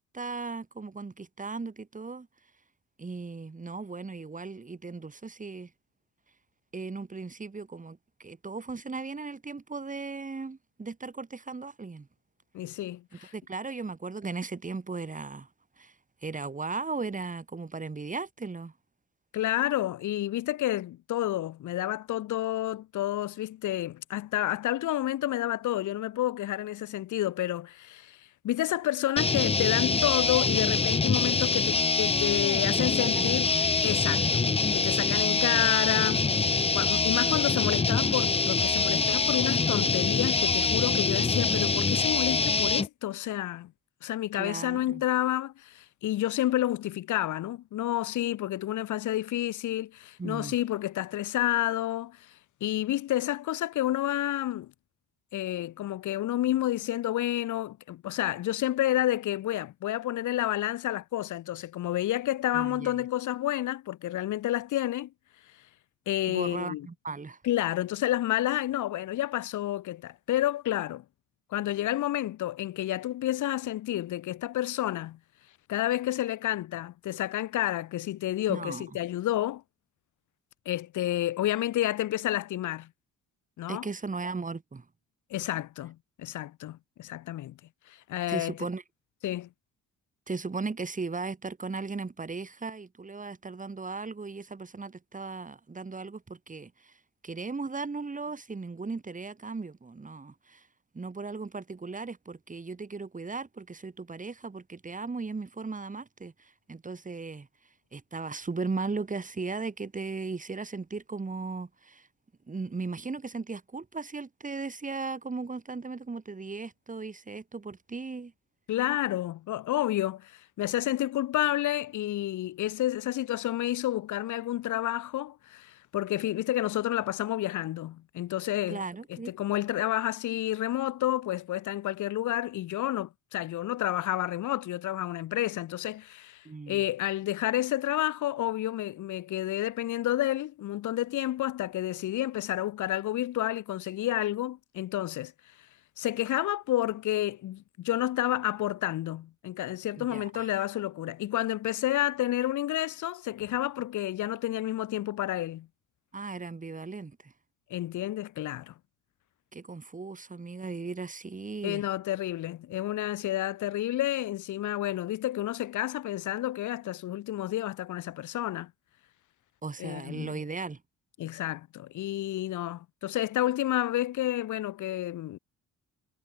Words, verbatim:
está como conquistándote y todo. Y no, bueno, igual y te endulzó si en un principio como que todo funciona bien en el tiempo de, de estar cortejando a alguien. Y sí, Entonces, claro, yo me acuerdo que en ese tiempo era, era guau, era como para envidiártelo. claro, y viste que todo, me daba todo, todos, viste, hasta, hasta el último momento me daba todo, yo no me puedo quejar en ese sentido, pero viste esas personas que te dan todo y de repente hay momentos que te, que te hacen sentir exacto, que te sacan en cara, cua- y más cuando se molestaba por, porque se molestaba por unas tonterías que te juro que yo decía, pero ¿por qué se molesta por esto? O sea, o sea, mi cabeza no Claro. entraba y yo siempre lo justificaba, ¿no? No, sí, porque tuve una infancia difícil, no, Mm. sí, porque está estresado. Y viste, esas cosas que uno va eh, como que uno mismo diciendo, bueno, que- o sea, yo siempre era de que voy a, voy a poner en la balanza las cosas. Entonces, como veía que estaban un Ah, ya, montón de ya. cosas buenas, porque realmente las tiene, eh, Borrar las malas. claro, entonces las malas, ay, no, bueno, ya pasó, ¿qué tal? Pero claro, cuando llega el momento en que ya tú empiezas a sentir de que esta persona, cada vez que se le canta, te saca en cara que si te dio, que si te No, ayudó, este, obviamente ya te empieza a lastimar, es que ¿no? eso no es amor, po. Exacto, exacto, exactamente. Se Eh, te- supone, sí, se supone que si vas a estar con alguien en pareja y tú le vas a estar dando algo y esa persona te está dando algo es porque queremos dárnoslo sin ningún interés a cambio, po. No, no por algo en particular, es porque yo te quiero cuidar, porque soy tu pareja, porque te amo y es mi forma de amarte. Entonces, estaba súper mal lo que hacía de que te hiciera sentir como, mm, me imagino que sentías culpa si él te decía como constantemente como te di esto, hice esto por ti. claro, o- obvio. Me hacía sentir culpable y ese- esa situación me hizo buscarme algún trabajo, porque fi- viste que nosotros la pasamos viajando. Entonces, Claro, este, sí. como él trabaja así remoto, pues puede estar en cualquier lugar y yo no, o sea, yo no trabajaba remoto, yo trabajaba en una empresa. Entonces, Mm, Eh, al dejar ese trabajo, obvio, me, me quedé dependiendo de él un montón de tiempo hasta que decidí empezar a buscar algo virtual y conseguí algo. Entonces, se quejaba porque yo no estaba aportando. En, ca- en ciertos ya. momentos le daba su locura. Y cuando empecé a tener un ingreso, se quejaba porque ya no tenía el mismo tiempo para él. Ah, era ambivalente. ¿Entiendes? Claro. Qué confuso, amiga, vivir Eh, así. no, terrible. Es una ansiedad terrible. Encima, bueno, viste que uno se casa pensando que hasta sus últimos días va a estar con esa persona. O sea, lo Em, ideal. Exacto. Y no. Entonces, esta última vez que, bueno, que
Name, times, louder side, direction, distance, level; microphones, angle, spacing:
voice 1, 0.1-2.3 3.0-5.7 6.7-12.1 13.1-15.5 15.8-15.9 16.2-18.7 32.7-33.8 35.2-35.8 44.3-45.0 50.2-50.5 62.5-63.1 66.3-67.4 78.5-78.8 83.7-84.9 88.3-88.8 90.3-97.0 97.2-100.7 100.9-107.5 107.9-112.1 112.5-118.3 128.7-129.3 136.4-136.8 150.0-150.5 156.1-157.3 159.5-161.8 169.6-170.8, right 4 dB, 25° right, 3.9 m, -37 dB
voice 2, 12.5-13.3 19.3-33.5 33.8-34.4 34.7-36.3 36.7-43.7 44.0-52.3 52.6-54.7 55.3-65.1 66.1-66.9 67.4-71.0 71.5-75.2 75.7-79.6 80.7-82.9 83.6-83.8 85.3-87.6 87.9-88.7 89.2-89.5 118.7-128.8 129.3-145.3 146.0-155.7 157.7-158.7 161.6-168.7 169.8-170.4 171.2-175.4, left 14 dB, 80° left, 2.2 m, -30 dB
sound 1, 29.2-42.9, left 4 dB, 20° left, 0.8 m, -25 dB
cardioid pair, 90°, 30 cm